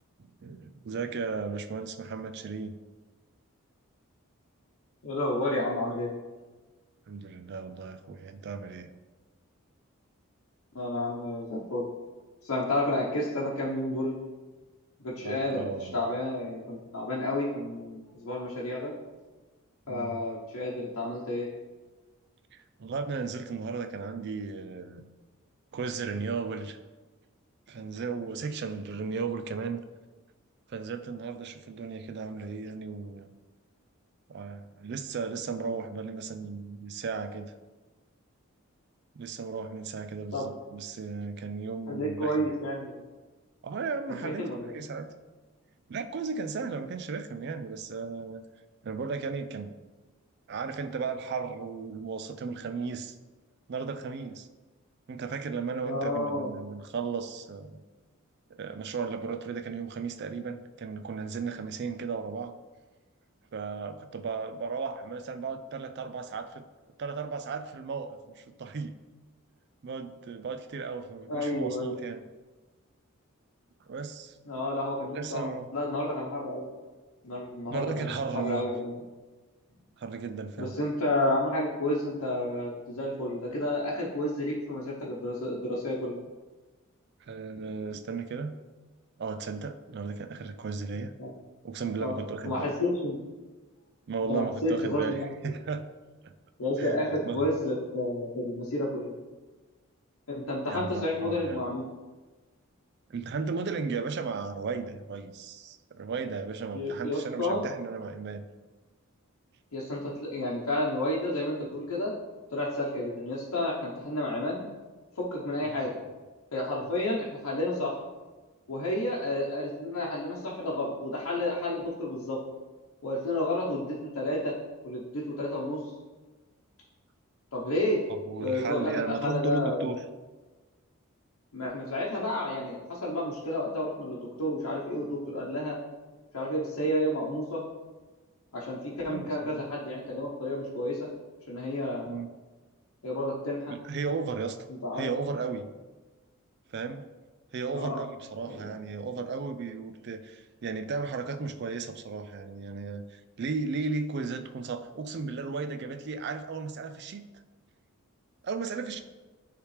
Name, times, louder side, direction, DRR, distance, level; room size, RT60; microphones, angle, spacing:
voice 1, 0.2-2.8 7.1-8.9 15.2-16.0 19.9-20.2 22.5-25.1 25.7-26.8 27.7-29.8 30.7-33.3 34.3-37.5 39.1-42.5 43.6-45.1 45.9-48.4 48.8-49.7 50.5-53.2 53.7-54.5 55.1-57.8 58.5-62.5 63.5-66.6 67.0-69.0 69.8-72.2 73.9-74.4 75.1-75.7 77.7-78.7 80.0-80.7 87.3-88.6 89.2-91.1 91.6-92.7 94.1-95.2 95.4-95.9 96.2-96.3 96.8-97.4 100.7-101.6 103.1-108.5 115.7-115.8 128.1-130.0 139.1-139.6 142.1-142.3 143.7-144.6 144.9-145.7 146.7-147.0 147.5-157.2 158.4-159.0, right 4 dB, 50° right, 10 dB, 0.4 m, -35 dB
voice 2, 5.0-6.1 10.7-11.9 12.4-14.1 15.0-18.9 19.9-21.5 40.3-40.5 41.9-43.0 44.1-44.7 55.8-56.5 71.3-72.0 74.5-76.7 77.2-78.1 78.3-79.0 80.6-86.2 91.2-91.3 92.0-92.2 92.4-93.2 94.3-95.3 96.6-99.1 100.3-101.9 106.7-107.6 109.7-112.1 112.5-114.6 115.2-116.0 116.5-117.9 118.7-122.4 123.0-124.5 124.8-125.9 127.5-128.0 128.4-129.9 131.5-135.8 136.3-137.6 138.5-141.1 141.5-142.1 143.0-143.7 144.8-145.1 147.7-148.0 148.4-148.7, left 1 dB, 85° left, -5 dB, 0.9 m, -31 dB
9.8 x 3.3 x 3.2 m, 1.3 s
head